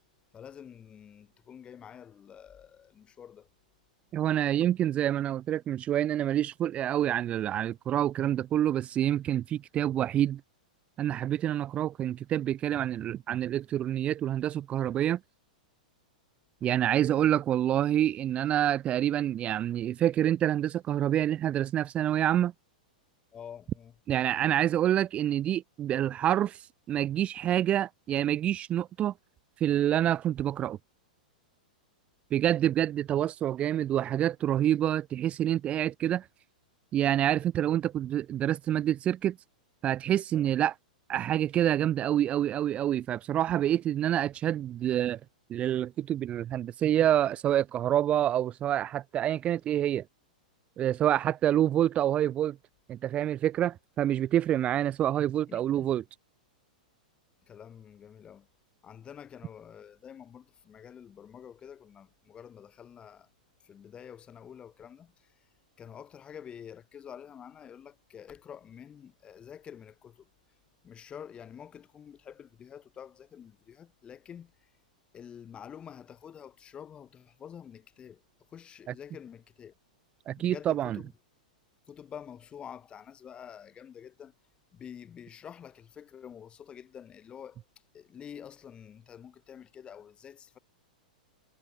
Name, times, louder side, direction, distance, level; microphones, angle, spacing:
voice 1, 0.3-3.5 17.1-17.4 23.3-23.9 40.3-40.5 55.5-55.9 57.5-58.5 58.8-63.3 63.6-65.5 65.8-70.3 70.8-74.7 75.1-78.2 78.5-79.7 80.4-81.1 81.9-84.3 84.7-87.6 87.9-90.6, left 8 dB, 25° left, 2.7 m, -48 dB
voice 2, 4.1-10.4 11.0-15.2 16.6-22.5 24.1-29.1 29.6-30.8 32.3-36.3 36.9-39.4 39.8-40.7 41.1-45.2 45.5-50.0 50.8-52.6 52.9-56.0 80.3-81.0, right 11 dB, 30° right, 0.9 m, -27 dB
hypercardioid pair, 105°, 4 cm